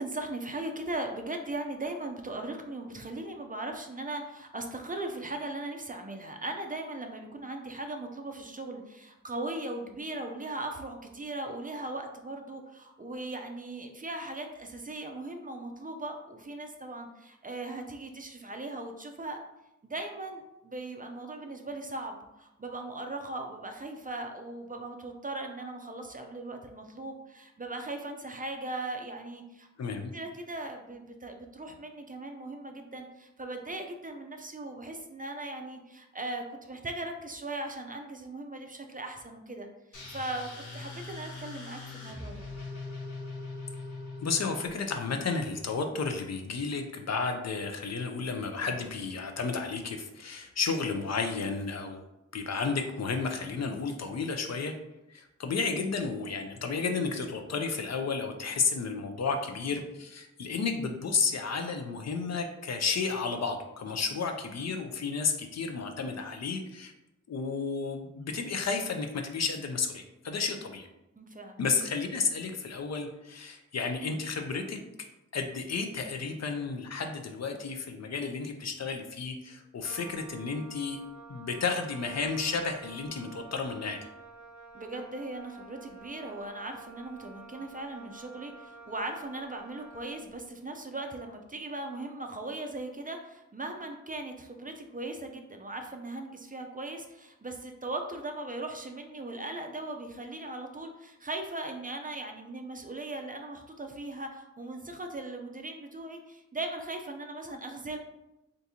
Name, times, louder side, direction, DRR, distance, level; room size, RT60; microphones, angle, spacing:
voice 1, 0.0-19.4 19.8-29.7 30.1-42.4 71.2-71.6 84.7-108.0, right 2 dB, 30° right, 4 dB, 0.4 m, -39 dB
voice 2, 29.8-30.1 44.2-52.1 52.3-54.7 55.1-66.9 67.3-70.9 71.6-75.1 75.3-81.0 81.3-84.1, left 4 dB, 60° left, 5 dB, 0.5 m, -32 dB
sound 1, 39.9-44.7, left 3 dB, 80° left, 0.9 m, -41 dB
Wind instrument woodwind instrument, 79.8-90.4, right 4 dB, 80° right, 0.5 m, -50 dB
3.6 x 2.6 x 2.8 m, 0.93 s
wide cardioid pair, 90°, 30 cm